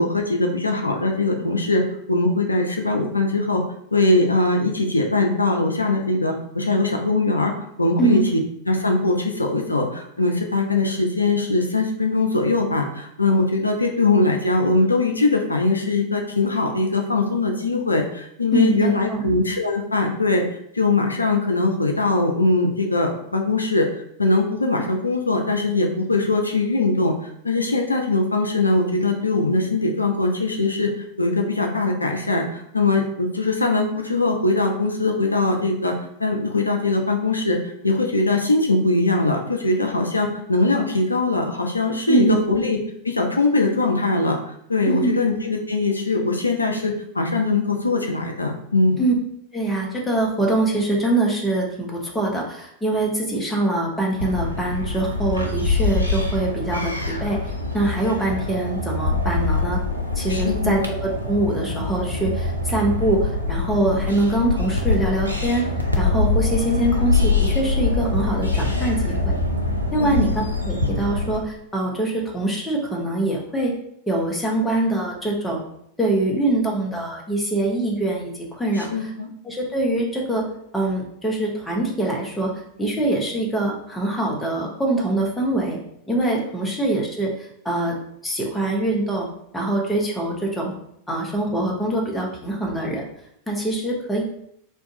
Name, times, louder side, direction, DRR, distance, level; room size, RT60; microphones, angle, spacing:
voice 1, 0.0-1.8 2.1-3.6 3.9-7.5 7.8-8.2 8.7-20.4 20.7-23.9 24.2-27.1 27.4-30.9 31.2-35.9 36.2-42.8 43.0-49.0 60.3-60.8 70.0-70.2 78.8-79.3, left 2 dB, 80° left, 2 dB, 0.4 m, -21 dB
voice 2, 18.5-19.3 42.1-42.5 44.9-45.2 49.0-49.1 49.5-59.8 60.1-69.4 69.9-73.7 74.1-75.6 76.0-79.1 79.4-80.4 80.7-82.5 82.8-85.8 86.1-87.9 88.2-89.3 89.5-90.7 91.1-93.0 93.5-94.2, right 2 dB, 5° left, -2 dB, 0.7 m, -23 dB
city river, 54.2-71.4, left 3 dB, 90° right, 0.4 m, -24 dB
2.5 x 2.3 x 3.7 m, 0.73 s
figure-of-eight pair, 90°, 0 cm